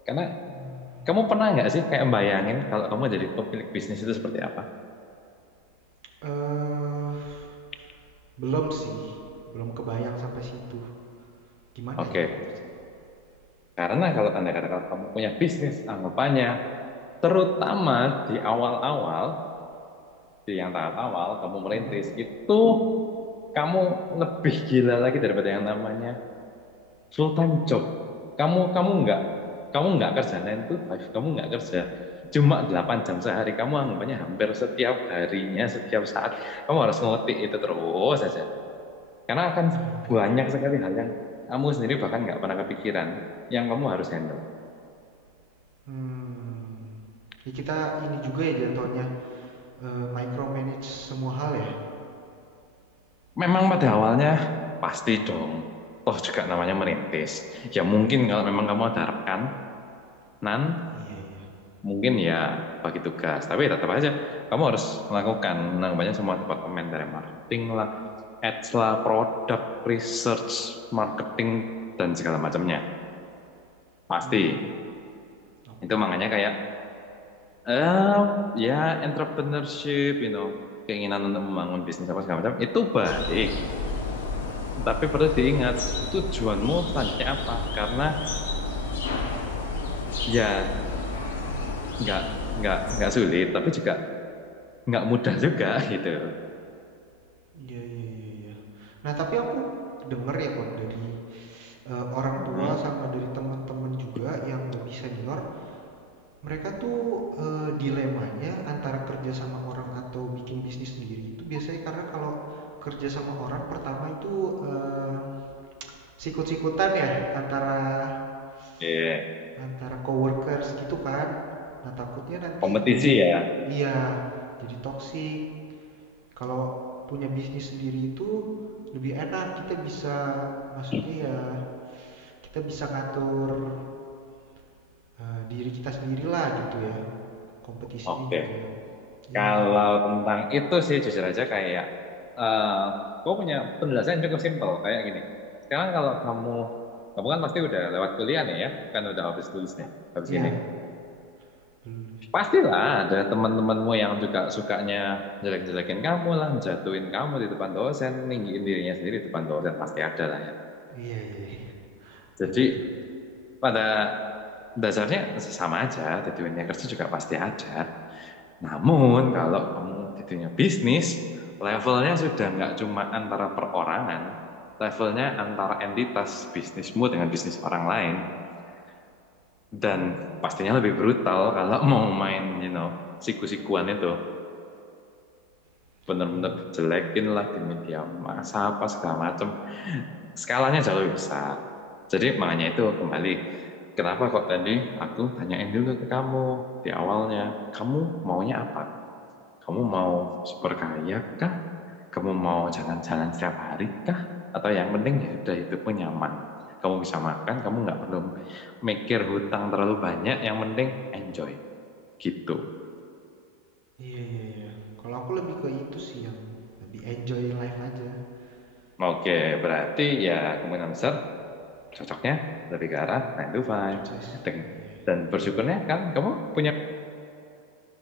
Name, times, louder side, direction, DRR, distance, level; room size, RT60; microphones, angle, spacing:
voice 1, 0.5-1.0 6.2-7.9 8.4-9.2 9.5-10.9 11.7-12.3 21.7-22.0 39.7-40.3 45.9-47.0 47.4-51.8 60.9-61.5 74.2-74.5 75.6-76.1 97.5-99.7 100.0-105.8 106.4-115.3 116.2-118.2 118.6-119.0 119.6-121.4 121.8-123.2 123.6-125.4 126.4-126.7 127.1-128.5 128.9-133.8 135.2-137.2 137.6-138.7 139.3-139.7 150.3-150.6 151.8-152.2 160.9-161.7 162.0-162.6 179.9-180.7 186.3-186.6 214.0-214.8 215.0-216.5 216.8-218.5 223.0-223.3 223.9-225.0, right 3 dB, 60° right, 2 dB, 1.0 m, -31 dB
voice 2, 1.1-4.7 12.0-12.4 13.8-16.6 17.2-19.4 20.5-22.9 23.5-26.2 27.1-27.9 28.4-29.2 29.7-32.0 32.3-38.5 39.3-39.8 40.1-41.1 41.5-43.2 43.5-44.4 53.4-54.5 54.8-55.7 56.1-59.5 60.4-60.8 61.8-68.0 68.4-71.6 72.0-72.9 74.1-74.6 75.8-76.6 77.7-80.5 80.9-83.5 84.8-85.8 86.1-88.2 90.3-90.7 92.0-92.3 92.6-94.0 94.9-96.3 102.4-102.8 118.8-119.2 122.6-123.4 130.9-131.0 138.1-138.5 139.3-141.9 142.4-143.0 143.3-145.2 145.7-146.7 147.2-149.9 150.2-150.5 152.3-160.5 162.4-162.8 163.6-164.2 164.8-171.2 171.6-174.3 174.8-178.2 179.7-182.9 183.2-184.2 186.1-190.1 190.4-191.7 192.1-193.7 194.0-198.9 199.7-201.6 202.1-204.3 204.5-206.4 206.8-211.6 212.2-212.7 219.0-221.3 221.9-222.4 222.7-224.0 224.4-224.7 225.1-226.7, left 4 dB, 25° left, 7 dB, 0.5 m, -25 dB
sound 1, 83.0-93.1, left 3 dB, 75° left, 0.8 m, -30 dB
10.5 x 5.8 x 2.4 m, 2.6 s
hypercardioid pair, 95°, 0 cm